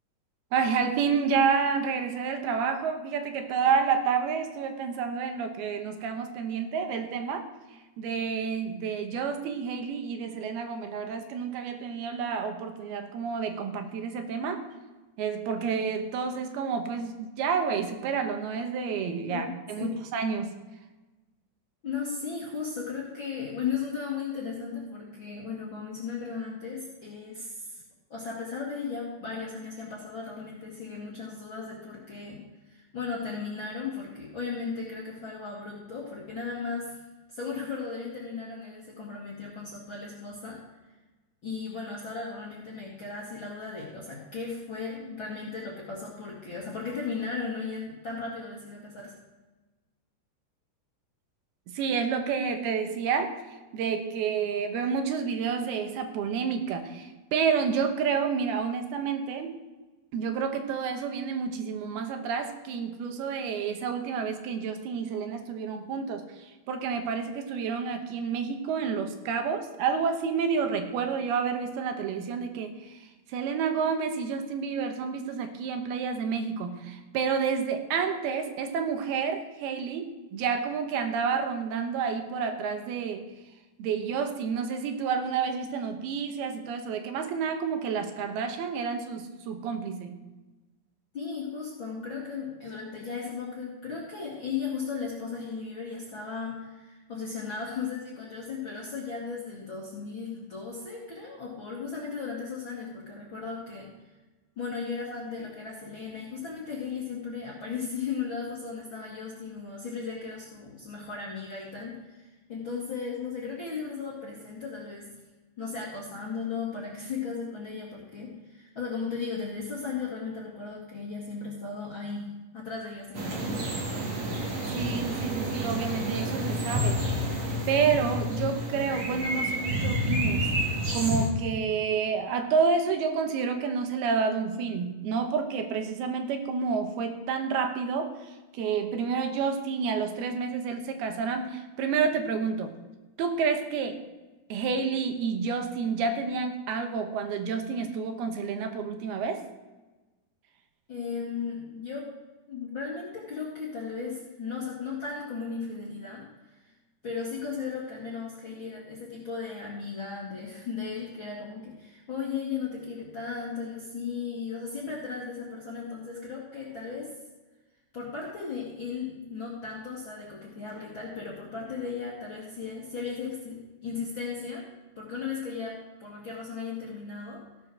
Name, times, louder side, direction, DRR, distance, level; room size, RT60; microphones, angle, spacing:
voice 1, 0.5-14.7 15.2-20.6 51.7-53.3 53.7-59.6 60.1-83.3 83.8-90.2 124.7-127.2 127.7-130.5 130.9-142.7 143.2-144.0 144.5-149.4, right 6 dB, 75° right, 6 dB, 3.0 m, -29 dB
voice 2, 19.3-19.9 21.8-27.8 28.1-37.0 37.3-40.6 41.4-49.2 91.1-103.9 104.6-115.1 115.6-123.7 150.9-152.1 152.5-156.7 157.0-167.1 167.9-174.7 175.0-177.4, left 5 dB, 40° left, -5 dB, 2.0 m, -36 dB
Quiet exterior ambience, 123.1-131.3, equal, 45° right, 3.0 m, -29 dB
15.5 x 6.5 x 6.3 m, 1.2 s
omnidirectional pair, 4.7 m